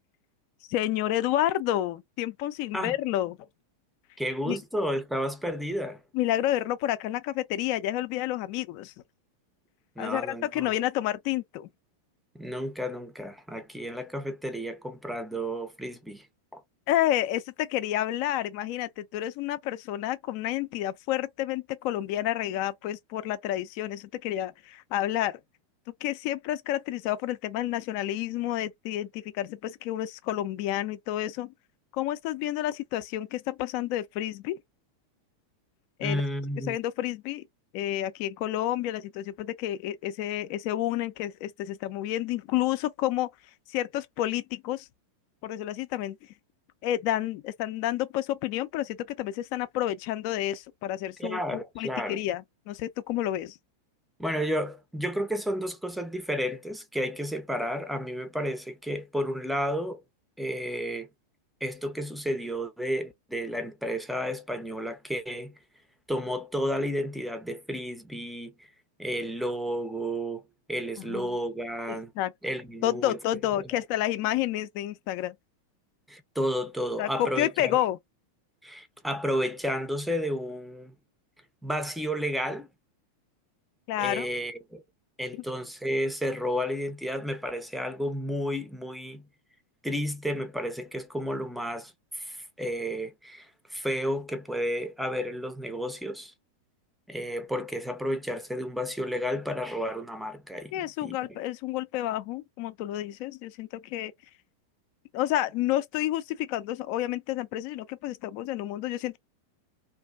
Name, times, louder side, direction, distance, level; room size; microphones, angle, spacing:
voice 1, 0.7-3.4 4.5-4.6 6.1-8.9 10.0-11.7 16.9-25.4 26.0-31.5 31.9-34.6 36.0-36.2 36.7-37.4 37.7-43.3 43.7-44.9 45.4-46.2 46.8-53.6 71.0-71.3 71.9-72.3 72.8-75.3 77.0-78.0 83.9-84.3 100.7-104.1 105.1-109.2, left 13 dB, 45° left, 0.4 m, -30 dB
voice 2, 4.2-6.0 10.0-10.7 12.3-16.3 16.5-16.6 36.0-36.8 51.2-52.2 54.2-60.0 60.4-61.1 61.6-65.5 66.1-68.5 69.0-70.4 70.7-72.1 72.4-73.2 73.5-73.7 76.1-77.8 78.6-80.9 81.6-82.7 84.0-84.8 85.2-89.2 89.8-96.3 97.1-100.7 101.0-101.4, equal, ahead, 0.6 m, -32 dB
2.6 x 2.2 x 2.3 m
figure-of-eight pair, 90°, 0 cm